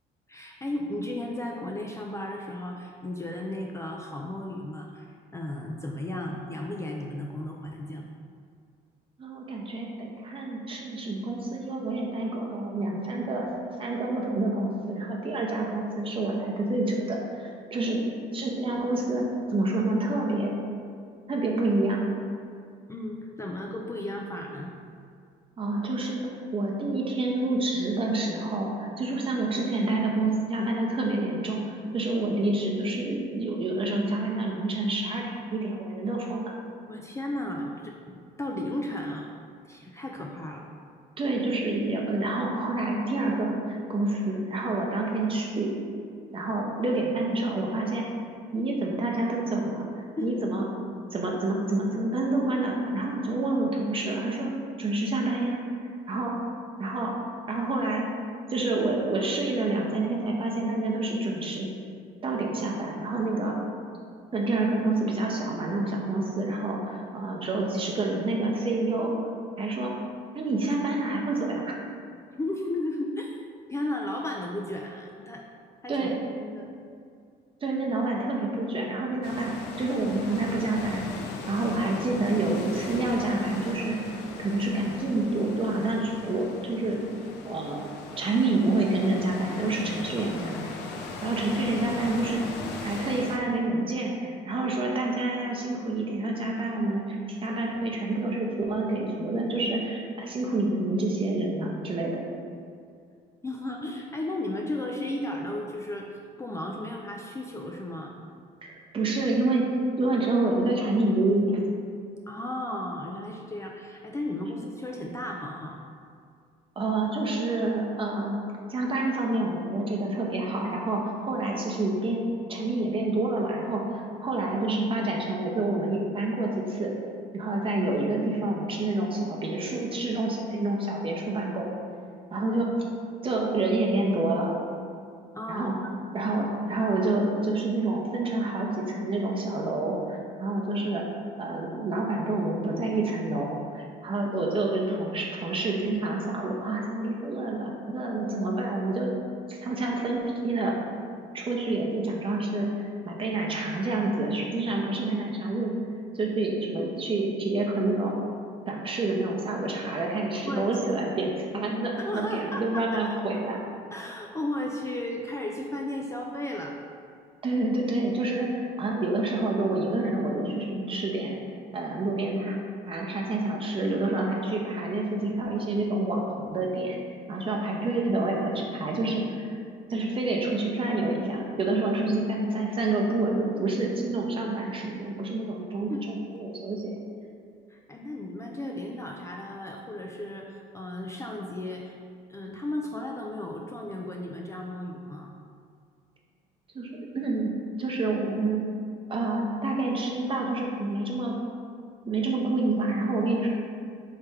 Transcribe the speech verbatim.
哎，你之前在国内上班儿的时候，你觉得那个好摸鱼吗？嗯，怎么样？严不严你们的工作环境？啊，我感觉得看是什么公司，因为我也待过呃两三个、三个不同的公司，然后第二家公司是我待的最久的，就是是这家公司怎么说呢，特别特别不一样。嗯，怎么个不一样法呢？啊，就是我第一天入职的时候，就是像我之前待的公司加班就特别严重，就是我离职就是有有的时候加班到凌晨十二点一点，我人都疯了。我天呐，这到凌晨啊，天，太可怕了。对，就是也，然后后来第二个公司，然后我当天去，然后六点半的时候，我发现，咦，怎么大家都走了？咦，怎么怎么怎么怎么怎么灯都关了？然后我就问我同事了，他说准时下班呀。然后然后然后后来就是我我适应了两三天，才发现大家都是准时到点下班。然后那个，那第二个公司比较小嘛，那种小公司，然后呃只有几十个人，那个 C E O 还说，哎，你下班了还不走呀？天呐，老板都不卷啊，他还挺对，拼的。对，那老板特别不卷，然后那老板就是我们从来不加班，然后我还记得有一次要加班，就是可能是赶进度，就好像是我就是呃产品不会跟着加班，都是程序员加班，然后程序员加班就是还特意发了个邮件，然后说大家要辛苦一点，要加班，我们其他班费全部都是足额给足的，就是啊辛苦你们这些人了之类的。哎，那你们这个是一点儿都就是不忙，是没有啥需求是吗？不是因为因为只有我一个产品经理。哦，原来是这样。哎，但是你们公司确实挺大方哈。呃，就是呃，加班方面我觉得这个特别好，然后后来其实也变产品也变多了嘛，然后后来就是发展成，我就我们也搬过几次，然后在有一个地方我们是那种小别墅，市中心的那种小别墅办公，然后就就人也变多了，然后哦，然后然后我就就是那种分成好几层那种小楼，然后就是呃，老板跟我们不在一层楼。然后我就跟同事同事经常想，哇，今天饿了，饿了怎么办？我们就悄悄分批的出去，也就假装是买杯奶茶这样子，实际上不是杯奶茶，就就去什么去直接喝那种港式的那种下午茶了，开始吃东西了，点餐的，然后点了就慢慢回来。我去，开始去饭店消费了。对对对，就是啊，有的时候就我一个人，我就去什么吃点呃路边摊啊沙县小吃，有的时候还去排那附近到一些那种网红的店，然后需要排队的，我也会去排，就是就是非得出去转悠一下，有的时候出去散散散个步，不是这种上班时间，不是那种中中午休息。哎，那你们这个领导啥的，或者是嗯、呃上级，嗯，他们从来都没有撞见过你们这样摸鱼吗？就是嗯，就是我们呃大概知道，就是没这么没这么故意吧。然后我跟你说，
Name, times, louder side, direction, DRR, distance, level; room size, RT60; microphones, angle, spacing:
voice 1, 0.3-8.0 22.9-24.7 36.9-39.3 39.6-40.7 50.2-50.4 72.4-73.3 73.7-75.4 75.8-76.1 76.4-76.7 103.4-106.1 106.4-108.2 112.3-115.8 135.3-136.0 136.4-136.5 160.4-160.7 162.0-163.2 163.9-166.8 185.9-186.0 187.7-192.0 192.3-195.4, left 1 dB, 15° left, 0 dB, 0.3 m, -34 dB
voice 2, 9.2-13.5 13.8-18.1 18.3-20.5 21.3-22.1 25.6-36.5 41.2-45.7 46.3-48.0 48.5-49.8 50.2-50.7 51.1-54.5 54.8-55.6 56.1-56.3 56.8-57.1 57.5-58.1 58.5-61.7 62.2-63.6 64.3-69.1 69.6-69.9 70.3-71.8 75.9-76.2 77.6-81.1 81.5-84.0 84.4-87.0 87.4-87.9 88.2-90.7 91.2-92.4 92.8-102.2 108.6-109.7 110.0-111.6 116.8-118.4 118.7-122.2 122.5-123.8 124.2-126.9 127.3-131.7 132.3-132.7 133.2-134.6 135.5-135.7 136.1-141.0 141.4-149.1 149.5-150.7 151.3-152.7 153.0-155.7 156.1-158.1 158.7-163.6 167.4-171.4 171.7-172.6 172.9-177.0 177.3-179.6 179.9-187.0 196.7-197.5 197.8-198.7 199.1-201.4 202.1-203.5, right 2 dB, 30° right, -1 dB, 0.7 m, -28 dB
sound 1, 79.2-93.4, left 4 dB, 85° left, 0.5 m, -39 dB
3.3 x 3.1 x 4.8 m, 2.3 s
cardioid pair, 110°, 17 cm